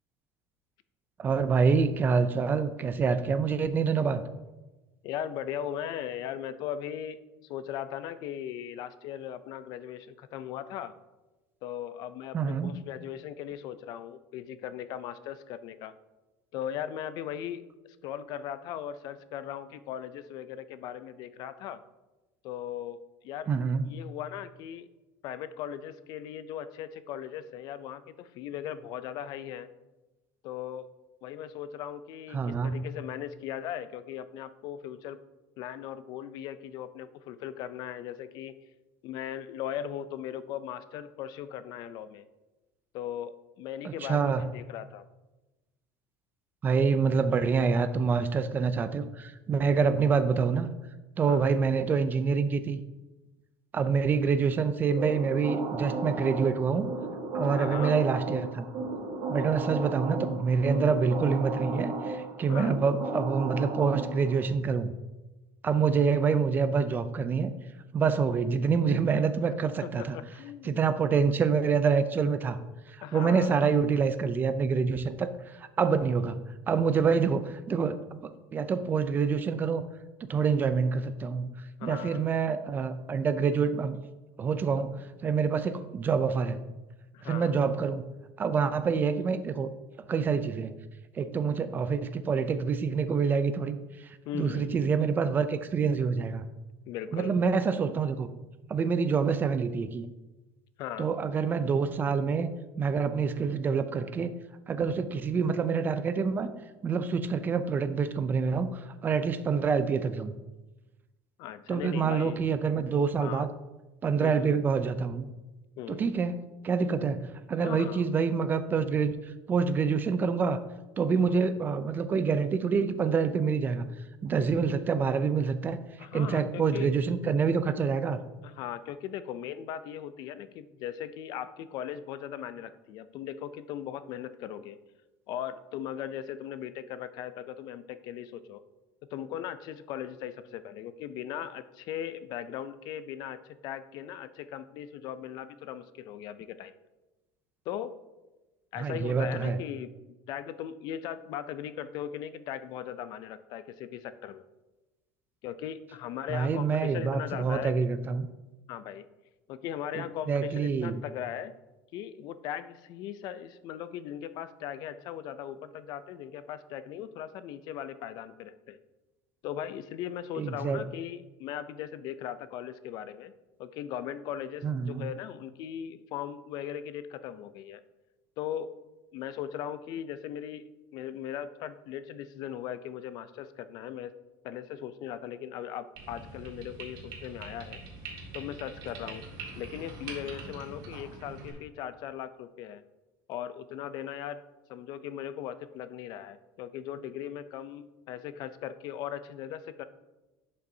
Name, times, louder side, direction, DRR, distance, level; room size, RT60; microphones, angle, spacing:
voice 1, 1.2-4.2 12.3-12.8 23.5-23.8 32.3-32.9 43.8-44.5 46.6-50.7 51.2-52.8 53.7-56.9 57.3-58.7 59.3-64.9 65.6-67.5 67.9-70.2 70.6-72.6 72.9-76.4 76.7-79.8 80.2-81.5 81.8-84.0 84.4-86.6 87.2-88.1 88.4-89.7 90.1-90.7 91.1-96.5 97.1-98.3 98.7-100.1 101.0-102.5 102.8-104.3 104.7-106.5 106.8-110.3 111.7-113.5 114.0-115.2 115.9-120.6 121.0-123.9 124.2-125.8 126.1-128.2 148.8-149.6 156.3-158.3 159.9-160.9 170.4-170.8 174.6-175.1, right 5 dB, 20° right, 11 dB, 0.3 m, -27 dB
voice 2, 5.0-10.9 11.6-15.9 16.5-21.8 22.4-23.5 23.9-24.9 25.2-29.7 30.4-30.9 31.2-35.2 35.6-38.7 39.0-42.3 42.9-45.1 51.2-51.5 57.4-58.0 62.5-62.8 69.8-70.8 73.0-73.5 81.8-82.3 87.1-87.5 94.3-94.7 96.9-97.4 100.8-101.1 111.4-112.5 113.2-113.5 114.2-114.6 115.8-116.1 117.6-118.1 126.0-126.9 128.4-134.8 135.3-138.6 139.1-146.8 147.7-147.9 148.7-154.5 155.4-157.7 158.7-159.1 159.5-161.5 161.9-168.8 169.4-173.3 173.6-177.8 178.4-178.7 179.1-180.6 180.9-184.1 184.4-187.8 188.3-189.2 189.6-192.8 193.3-194.4 194.7-199.8, left 10 dB, 50° left, 14 dB, 0.4 m, -38 dB
sound 1, 55.0-64.4, right 3 dB, 80° right, 2.4 m, -34 dB
sound 2, 186.0-191.5, right 3 dB, 60° right, 1.9 m, -43 dB
11.0 x 5.3 x 2.7 m, 1.1 s
cardioid pair, 155°, 9 cm